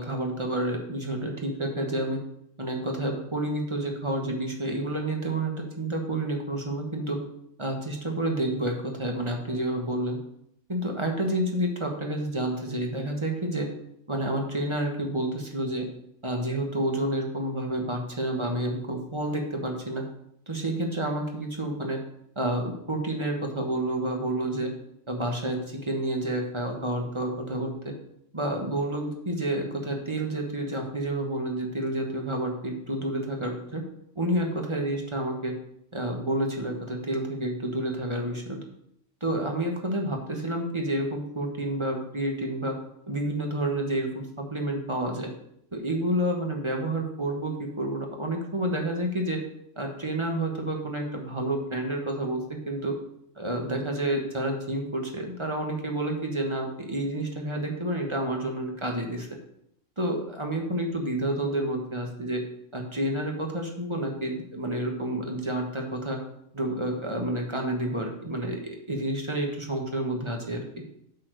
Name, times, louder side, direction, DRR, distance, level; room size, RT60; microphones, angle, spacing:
voice 1, 0.0-2.2 2.6-7.2 7.6-10.2 10.7-13.7 14.1-15.9 16.2-20.0 20.5-22.0 22.3-24.7 25.1-27.9 28.3-33.8 34.1-35.5 35.9-38.6 39.2-42.7 43.1-45.3 45.7-49.4 49.8-52.9 53.3-59.3 60.0-62.4 62.7-66.2 66.5-68.6 68.9-70.6, right 1 dB, 20° right, 2 dB, 1.4 m, -29 dB
8.3 x 5.0 x 6.4 m, 0.74 s
omnidirectional pair, 1.4 m